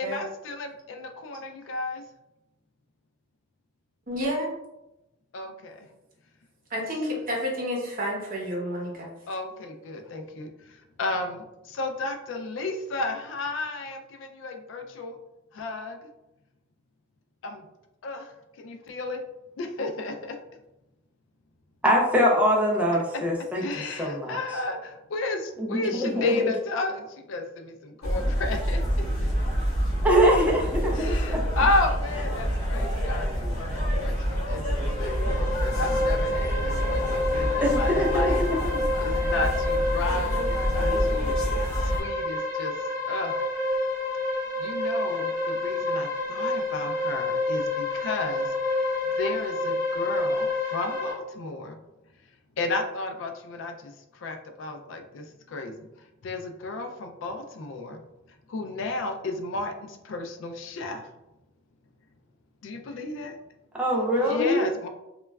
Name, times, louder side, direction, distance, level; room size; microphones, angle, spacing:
voice 1, 0.0-2.0 5.3-5.9 9.3-15.2 15.5-16.1 17.4-17.7 18.0-19.2 19.6-20.4 23.6-29.0 30.9-38.4 39.0-41.4 41.8-42.8 43.1-43.4 44.6-48.9 49.2-51.8 52.6-55.9 56.2-58.0 58.5-61.0 62.6-63.4 64.2-64.9, left 2 dB, 70° left, 0.3 m, -33 dB
voice 2, 4.1-4.4 6.7-9.1, equal, 45° right, 0.7 m, -30 dB
voice 3, 21.8-24.4 25.6-26.4 30.0-31.4 32.8-33.5 37.6-38.3 63.7-64.7, equal, 5° right, 0.4 m, -24 dB
sound 1, 28.0-42.0, equal, 50° left, 1.0 m, -27 dB
sound 2, 34.8-51.1, left 2 dB, 10° left, 1.0 m, -28 dB
3.0 x 2.2 x 2.2 m
head